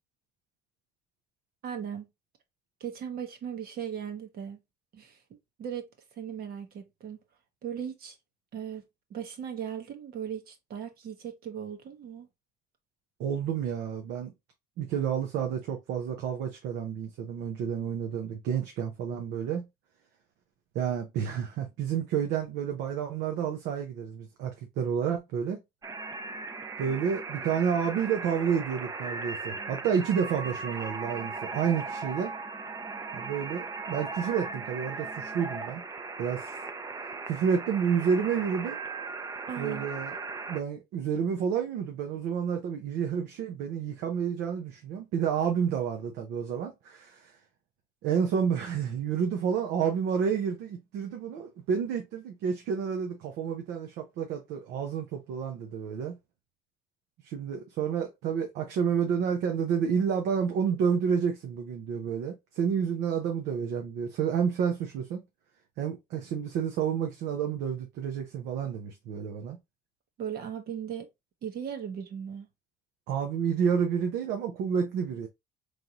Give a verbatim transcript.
Adem, geçen başıma bir şey geldi de direkt seni merak ettim. Böyle hiç e, başına geldi mi? Böyle hiç dayak yiyecek gibi oldun mu? Oldum ya. Ben bir kere halı sahada çok fazla kavga çıkaran bir insanım. Önceden oynadığımda gençken falan böyle. Ya bi- bizim köyden böyle bayramlarda halı sahaya gideriz biz erkekler olarak böyle. Böyle bir tane abiyle kavga ediyorduk neredeyse. Hatta iki defa başıma geldi aynısı. Aynı kişiyle. Ya böyle ben küfür ettim tabii orada suçluydum ben. Biraz küfür ettim bu üzerime yürüdü. Aa, Böyle ben üzerime falan yürüdüm. Ben o zamanlar tabii iri yarı bir şey beni yıkamayacağını düşünüyorum. Bir de abim de vardı tabii o zaman. En son böyle yürüdü falan abim araya girdi ittirdi bunu. Beni de ittirdi. Geç kenara dedi kafama bir tane şaplak attı. Ağzını topla lan dedi böyle. Şimdi sonra tabii akşam eve dönerken de dedi illa bana onu dövdüreceksin bugün diyor böyle. Senin yüzünden adamı döveceğim diyor. Sen, hem sen suçlusun hem şimdi seni savunmak için adamı dövdürteceksin falan demişti böyle bana. böyle abinde iri yarı biri mi? Abim iri yarı biri değil ama kuvvetli biri.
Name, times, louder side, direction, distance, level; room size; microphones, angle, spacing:
voice 1, 1.6-2.1 2.8-4.6 4.9-5.2 5.6-5.9 6.2-7.2 7.6-8.2 8.5-8.8 9.1-12.3 39.5-39.9 70.2-71.1 71.4-72.5, right 8 dB, 65° right, 1.2 m, -37 dB
voice 2, 13.2-14.3 14.8-19.7 20.7-25.6 26.8-32.3 33.1-35.8 36.2-36.6 37.2-38.8 39.6-40.2 40.5-47.3 48.0-56.1 57.2-65.2 65.8-69.6 73.1-75.3, right 7 dB, 90° right, 0.8 m, -30 dB
sound 1, 25.8-40.6, right 4 dB, 20° right, 0.5 m, -38 dB
3.9 x 3.3 x 2.9 m
cardioid pair, 110°, 17 cm